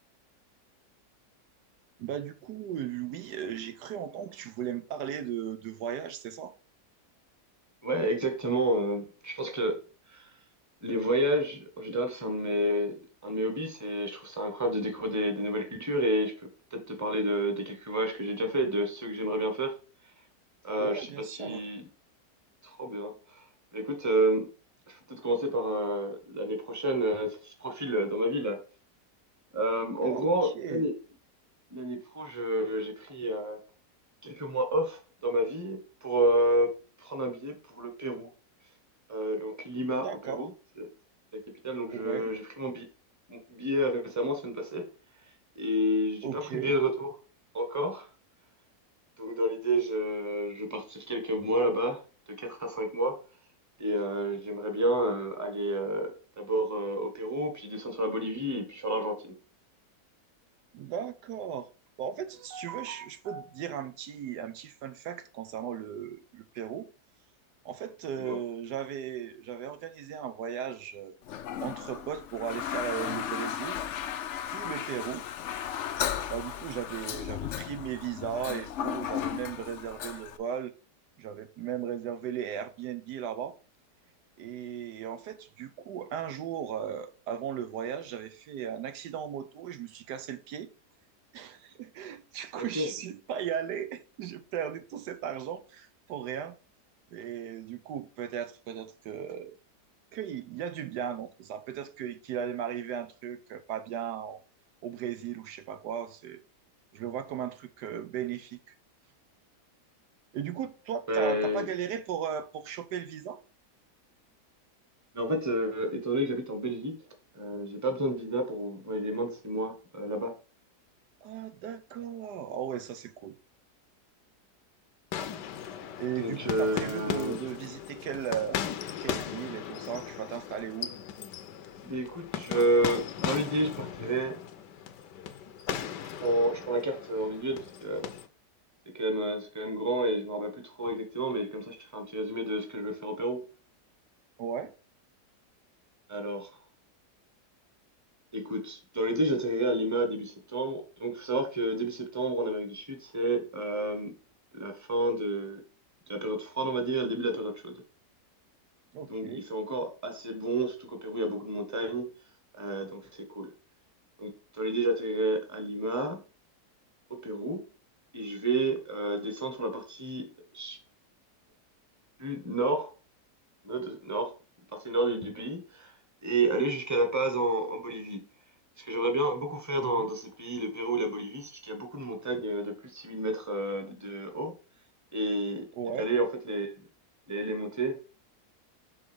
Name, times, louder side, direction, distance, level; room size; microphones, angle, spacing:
voice 1, 2.0-6.5 20.8-21.6 30.0-30.8 40.0-40.4 41.9-42.3 46.2-46.7 60.7-61.7 62.0-66.9 67.6-71.2 71.6-73.8 74.4-75.2 76.3-80.7 81.2-83.5 84.4-90.7 91.3-96.6 97.1-99.6 100.1-104.4 104.8-106.4 106.9-108.7 110.3-113.4 121.2-123.4 126.0-128.6 129.0-130.9 144.4-144.7 158.9-159.4 179.8-180.1 185.8-186.1, right 9 dB, 80° right, 1.3 m, -36 dB
voice 2, 7.8-9.8 10.1-10.3 10.8-19.8 20.6-21.8 22.6-23.4 23.7-24.5 24.9-28.6 29.5-30.9 31.7-33.6 34.2-36.7 37.0-38.3 39.1-40.5 40.8-40.9 41.3-42.9 43.3-44.9 45.5-47.1 47.5-48.1 49.2-52.0 52.3-53.2 53.8-59.4 68.2-68.4 92.6-92.9 111.1-111.7 115.1-117.0 117.3-120.3 126.2-127.4 131.8-134.4 136.2-138.0 138.9-143.4 146.1-146.5 148.3-154.1 154.5-155.6 156.1-157.8 159.1-162.1 162.6-163.5 164.2-166.2 167.1-167.6 168.1-170.3 170.5-170.8 172.2-172.9 173.6-174.3 174.7-175.9 176.2-178.2 178.8-184.5 185.1-185.6 186.0-186.7 187.3-188.0, right 1 dB, 10° right, 1.2 m, -30 dB
Toilet flush, 71.2-80.4, left 10 dB, 65° left, 0.7 m, -35 dB
sound 1, 125.1-138.3, left 9 dB, 80° left, 1.3 m, -38 dB
6.2 x 3.9 x 6.2 m
omnidirectional pair, 1.8 m